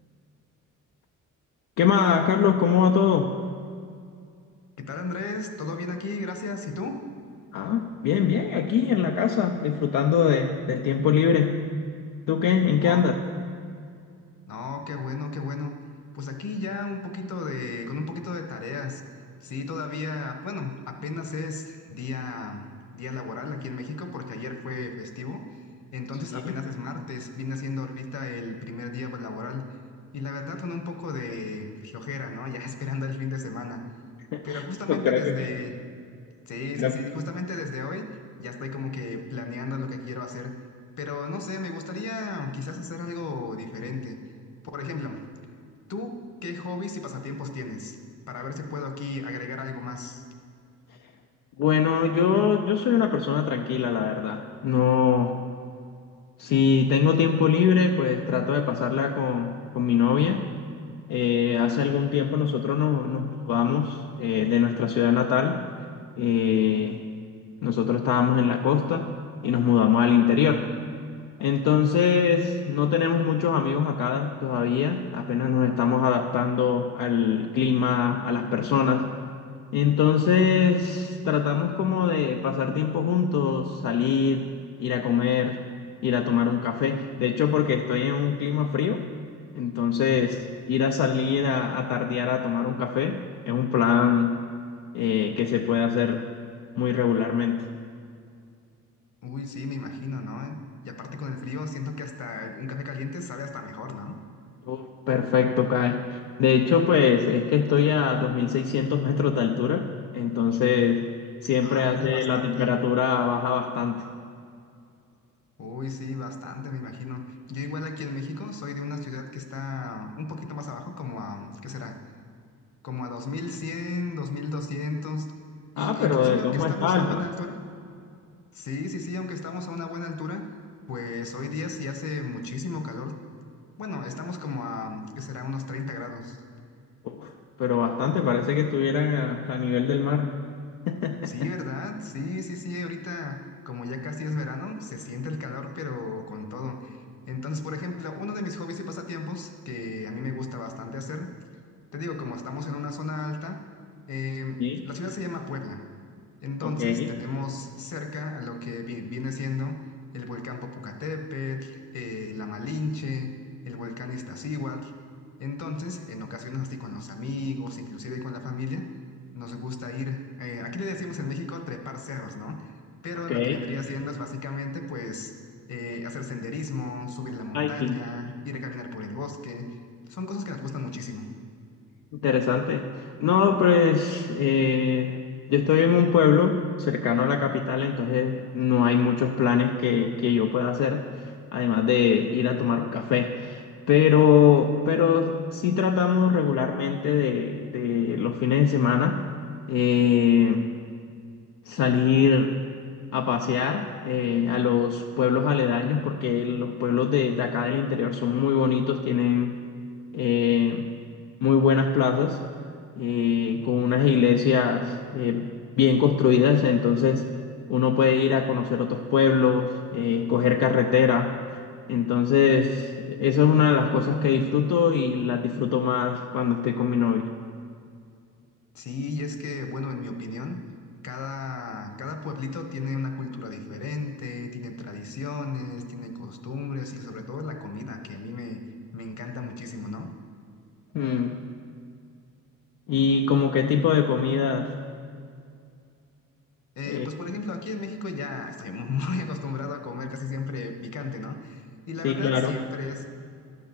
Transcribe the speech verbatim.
¿Qué más, Carlos? ¿Cómo va todo? ¿Qué tal, Andrés? ¿Todo bien aquí? Gracias. ¿Y tú? Ah, bien, bien, aquí en la casa, disfrutando de, del tiempo libre. ¿Tú qué? ¿En qué andas? Oh, no, qué bueno, qué bueno. Pues aquí ya un poquito de, con un poquito de tareas. Sí, todavía, bueno, apenas es día, día laboral aquí en México porque ayer fue festivo. Entonces apenas Sí. es martes, viene siendo ahorita el primer día laboral. Y la verdad con un poco de flojera, ¿no? Ya esperando el fin de semana. Pero No justamente creo que... desde, sí, sí, sí, no. justamente desde hoy ya estoy como que planeando lo que quiero hacer. Pero no sé, me gustaría quizás hacer algo diferente. Por ejemplo, ¿tú qué hobbies y pasatiempos tienes? Para ver si puedo aquí agregar algo más. Bueno, yo, yo soy una persona tranquila, la verdad. No, si tengo tiempo libre, pues trato de pasarla con, con mi novia. Eh, hace algún tiempo nosotros nos, nos mudamos eh, de nuestra ciudad natal. Eh, nosotros estábamos en la costa y nos mudamos al interior. Entonces, no tenemos muchos amigos acá todavía, apenas nos estamos adaptando al clima, a las personas. Entonces, tratamos como de pasar tiempo juntos, salir, ir a comer, ir a tomar un café. De hecho, porque estoy en un clima frío, entonces ir a salir a, a tardear a tomar un café es un plan eh, que se puede hacer muy regularmente. Uy, sí, me imagino, ¿no? Y aparte con el frío, siento que hasta un café caliente sabe hasta mejor, ¿no? Oh, perfecto, Kai. De hecho, pues es que estoy a dos mil seiscientos metros de altura, entonces siempre Ah, es hace la bastante. temperatura baja bastante. Uy, sí, bastante, me imagino. Yo igual aquí en México soy de una ciudad que está un poquito más abajo, como a, ¿qué será? Como a dos dos mil cien, dos mil doscientos. Ah, Y pero de inclusive todos aunque modos está estamos a buena alto. altura, sí, sí, sí, aunque estamos a una buena altura, pues hoy día sí hace muchísimo calor. Bueno, estamos como a, ¿qué será? Unos treinta grados. Uf, pero bastante, parece que estuvieran a, a nivel del mar. Sí, ¿verdad? Sí, sí, sí, ahorita como ya casi es verano, se siente el calor, pero con todo. Entonces, por ejemplo, uno de mis hobbies y pasatiempos que a mí me gusta bastante hacer, te digo, como estamos en una zona alta, eh, la ¿Sí? ciudad se llama Puebla. Ok. Entonces tenemos cerca lo que vi- viene siendo el volcán Popocatépetl, eh, la Malinche, el volcán Iztaccíhuatl. Entonces, en ocasiones así con los amigos, inclusive con la familia, nos gusta ir, eh, aquí le decimos en México trepar cerros, ¿no? Pero Ok. lo que vendría siendo es básicamente pues eh, hacer senderismo, subir la Ay, sí. montaña, ir a caminar por el bosque. Son cosas que nos gustan muchísimo. Interesante. No, pues eh, yo estoy en un pueblo cercano a la capital, entonces no hay muchos planes que, que yo pueda hacer, además de ir a tomar un café. Pero, pero sí tratamos regularmente de, de los fines de semana eh, salir a pasear eh, a los pueblos aledaños, porque los pueblos de, de acá del interior son muy bonitos, tienen... eh, muy buenas plazas, eh, con unas iglesias eh, bien construidas, entonces uno puede ir a conocer otros pueblos, eh, coger carretera, entonces eso es una de las cosas que disfruto y las disfruto más cuando estoy con mi novia. Sí, y es que, bueno, en mi opinión, cada, cada pueblito tiene una cultura diferente, tiene tradiciones, tiene costumbres y sobre todo la comida, que a mí me, me encanta muchísimo, ¿no? Mm. ¿Y como qué tipo de comidas? Eh, pues por eh, ejemplo, aquí en México ya estoy muy acostumbrado a comer casi siempre picante, ¿no? Y la sí, verdad claro. siempre es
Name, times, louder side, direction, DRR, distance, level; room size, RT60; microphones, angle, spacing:
voice 1, 1.8-3.3 7.5-11.6 12.3-13.1 26.3-26.5 34.3-35.3 36.8-37.0 51.6-55.4 56.4-60.4 61.1-65.6 66.2-67.0 67.6-69.1 69.4-70.7 71.4-79.1 79.7-84.5 84.8-85.6 86.0-89.1 89.5-90.4 90.7-94.4 94.9-96.3 96.8-97.7 104.7-109.9 110.1-111.1 111.4-114.1 125.8-127.3 137.0-137.3 137.6-140.4 140.9-141.5 154.6-154.8 156.6-157.1 173.3-173.6 177.5-178.0 182.1-185.2 185.5-191.1 191.5-199.2 199.7-200.7 201.7-202.6 203.1-209.5 210.1-210.9 211.4-212.4 213.0-215.5 215.8-217.2 217.7-221.3 221.9-227.3 240.9-241.4 242.9-244.7 246.9-247.1 252.0-252.6, left 8 dB, 80° left, 3 dB, 0.6 m, -23 dB
voice 2, 4.8-7.0 12.8-13.0 14.5-15.7 16.1-19.0 19.4-22.6 22.9-25.4 25.9-29.6 30.1-33.8 34.4-35.8 36.5-38.1 38.4-40.5 41.0-44.2 44.7-45.2 45.9-48.0 48.3-50.2 90.1-90.3 99.2-100.6 100.8-104.2 111.6-112.7 115.6-122.0 122.8-125.3 125.7-127.6 128.5-130.4 130.9-133.2 133.8-136.4 141.2-143.4 143.7-147.0 147.3-151.3 151.9-153.6 154.1-155.8 156.4-159.8 160.1-163.3 163.6-164.9 165.4-168.8 169.3-172.7 173.0-175.3 175.7-179.7 180.1-181.3 228.7-230.6 231.0-238.6 238.9-240.1 246.8-253.1, left 4 dB, 65° left, 6 dB, 1.2 m, -34 dB
11.5 x 6.8 x 7.1 m, 2.3 s
cardioid pair, 90°, 32 cm